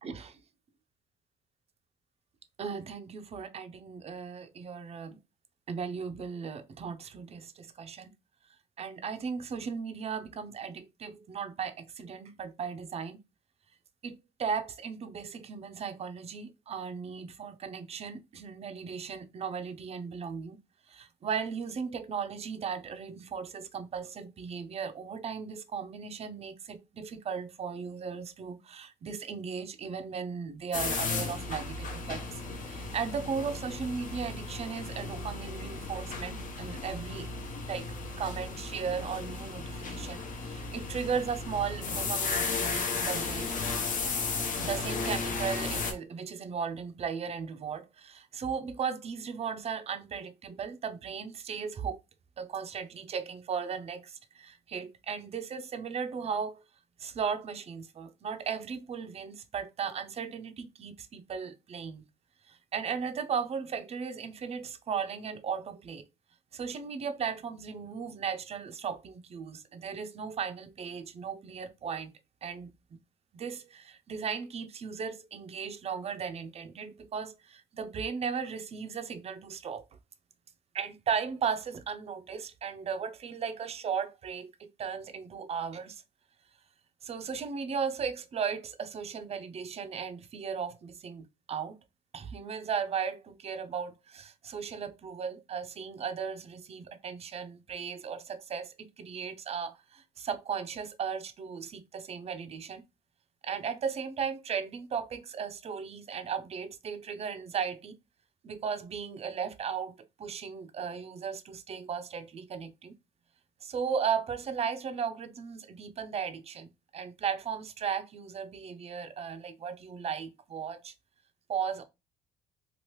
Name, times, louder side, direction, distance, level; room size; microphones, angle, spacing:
voice 1, 0.0-0.4 2.6-5.2 5.7-8.1 8.8-13.2 14.0-20.6 20.9-37.3 37.6-43.5 44.6-52.0 52.4-56.6 57.0-62.0 62.5-66.0 66.5-72.1 72.4-72.7 73.3-79.8 80.7-84.5 84.8-86.0 87.0-91.8 92.1-102.8 103.4-107.9 108.4-112.9 113.6-120.9 121.5-121.8, right 6 dB, 35° right, 0.5 m, -36 dB
sound 1, 30.7-45.9, left 4 dB, 50° left, 0.8 m, -35 dB
3.0 x 2.4 x 3.1 m
cardioid pair, 110°, 17 cm